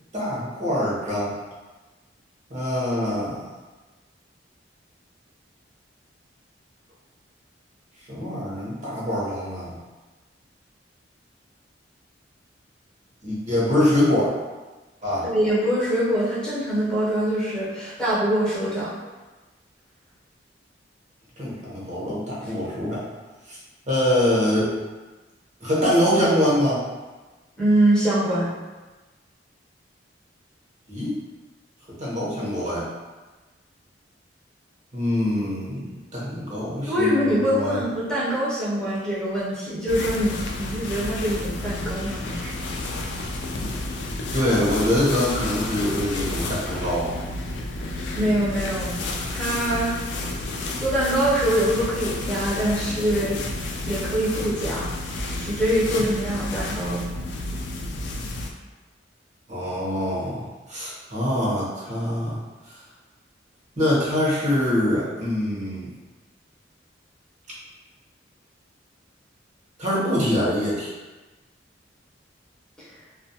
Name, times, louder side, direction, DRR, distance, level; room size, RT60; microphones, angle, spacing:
voice 1, 0.1-1.4 2.5-3.5 8.1-9.8 13.2-14.3 15.0-15.3 21.4-23.0 23.5-23.6 23.9-24.8 25.6-26.8 30.9-31.2 31.9-32.9 34.9-37.8 44.3-47.1 59.5-62.4 63.8-65.9 69.8-70.9, left 1 dB, 40° right, -8 dB, 0.8 m, -24 dB
voice 2, 15.2-18.9 22.4-22.5 27.6-28.5 36.9-42.6 48.1-49.0 49.3-49.9 50.8-53.4 53.8-54.9 55.4-57.0, equal, 5° left, -10 dB, 0.6 m, -24 dB
sound 1, 39.9-58.5, left 2 dB, 65° left, 0.3 m, -31 dB
2.3 x 2.1 x 2.7 m, 1.2 s
head